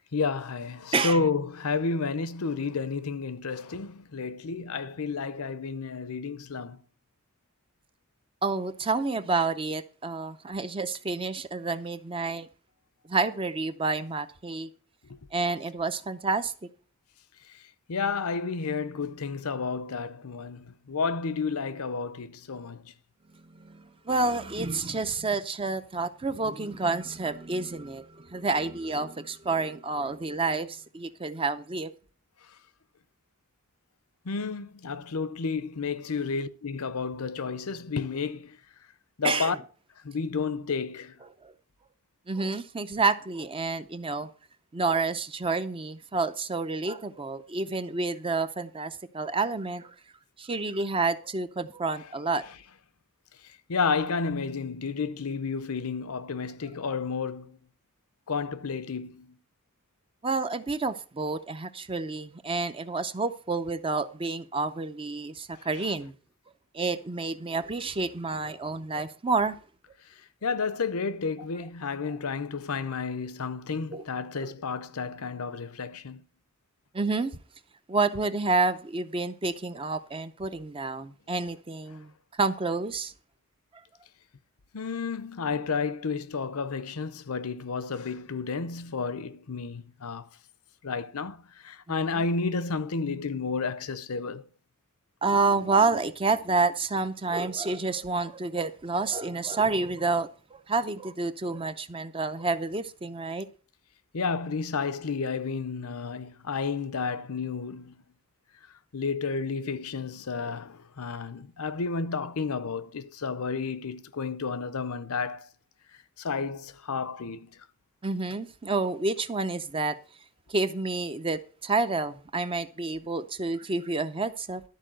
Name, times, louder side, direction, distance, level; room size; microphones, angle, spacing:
voice 1, 0.1-6.8 15.1-15.2 17.9-22.9 34.2-38.6 39.2-39.6 40.0-41.2 53.7-57.6 58.3-59.4 65.6-65.7 70.4-76.2 84.7-90.3 90.8-94.4 104.1-107.9 108.9-115.5 116.2-117.6, left 4 dB, 80° left, 0.7 m, -31 dB
voice 2, 0.9-1.2 8.4-12.5 13.1-14.7 15.3-16.5 23.6-31.9 39.2-39.6 41.4-41.5 42.3-44.3 44.7-50.0 50.4-52.4 60.2-66.1 66.7-69.6 73.9-74.0 74.4-74.5 76.9-77.3 77.9-82.1 82.4-83.1 91.9-92.2 95.2-103.5 118.0-120.0 120.5-124.6, right 3 dB, 25° right, 0.6 m, -29 dB
12.5 x 4.6 x 7.6 m
head